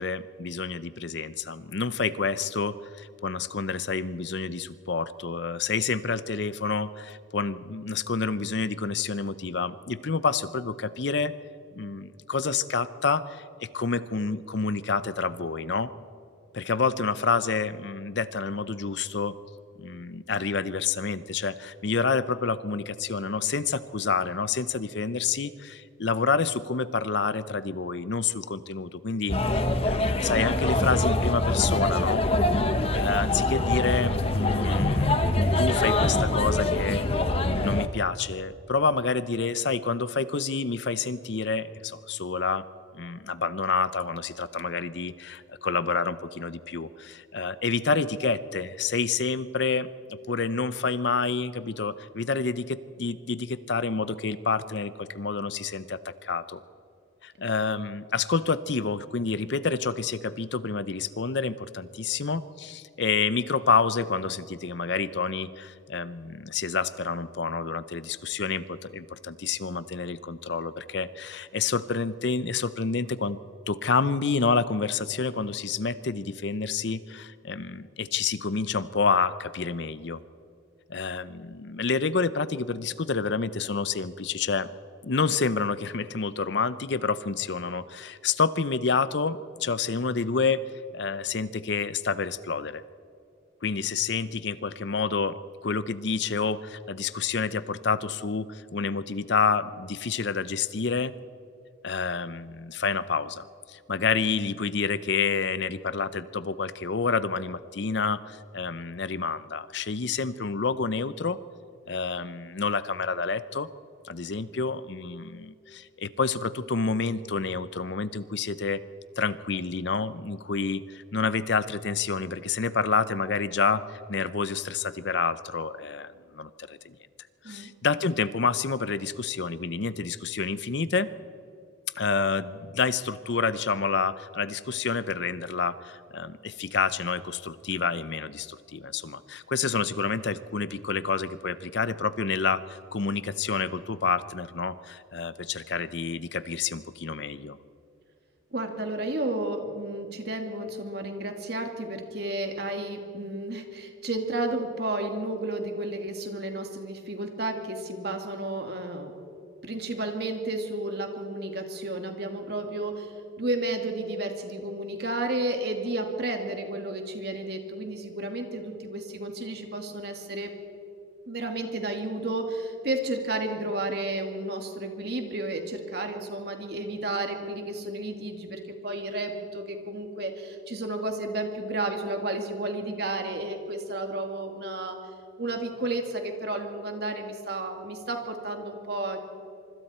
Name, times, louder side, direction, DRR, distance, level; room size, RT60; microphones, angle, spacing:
voice 1, 0.0-11.3 11.7-15.9 16.5-19.4 19.8-32.2 32.9-35.2 35.6-37.1 37.4-42.6 42.9-56.6 57.2-73.4 73.7-80.2 80.9-84.7 85.0-90.6 90.9-92.8 93.6-101.1 101.8-111.4 111.9-113.7 114.0-118.8 119.2-127.0 127.5-131.1 132.0-147.6, left 5 dB, 65° left, 16 dB, 0.6 m, -28 dB
sound 1, 29.3-37.9, left 2 dB, 30° left, 0.9 m, -24 dB
voice 2, 148.5-159.1 159.6-170.5 171.3-185.0 185.4-189.2, right 2 dB, 55° right, 4 dB, 2.3 m, -32 dB
25.5 x 24.5 x 4.4 m, 2.6 s
head